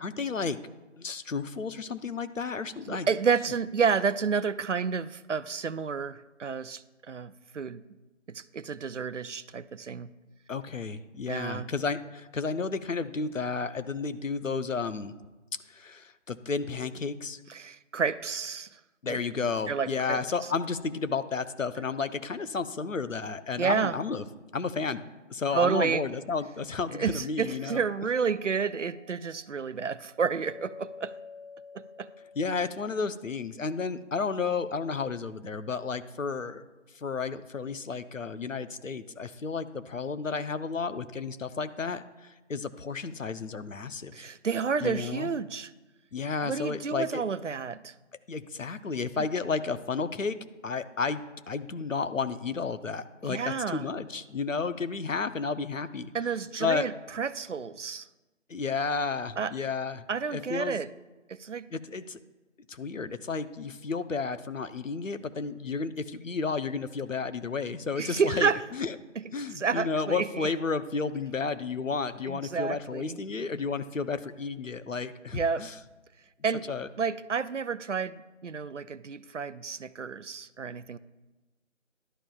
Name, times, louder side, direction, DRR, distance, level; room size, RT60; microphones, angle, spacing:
voice 1, 0.0-0.6 1.0-3.1 10.5-15.1 15.7-17.4 19.0-24.3 24.5-25.0 25.3-27.8 32.4-36.6 37.0-44.3 44.8-45.3 46.1-47.2 48.3-50.4 50.6-56.1 56.6-56.9 58.5-60.0 60.3-60.8 61.7-62.2 62.7-68.9 69.3-75.7 76.7-76.9, left 4 dB, 80° left, 12 dB, 0.8 m, -32 dB
voice 2, 2.9-7.8 8.3-10.1 11.3-11.7 17.5-18.8 19.1-19.2 19.7-20.2 23.6-23.9 25.5-26.0 26.9-31.1 31.7-32.1 44.1-45.7 46.4-47.9 53.2-53.9 56.1-58.1 59.4-59.5 60.1-60.9 61.3-61.7 68.0-68.6 69.2-69.3 69.5-70.5 72.3-73.2 75.3-75.6 76.4-76.7 77.0-81.0, right 6 dB, 70° right, 15 dB, 0.5 m, -30 dB
Doorbell, 27.9-32.8, left 4 dB, 50° right, 1.4 m, -49 dB
14.0 x 11.0 x 2.3 m, 1.1 s
figure-of-eight pair, 180°, 38 cm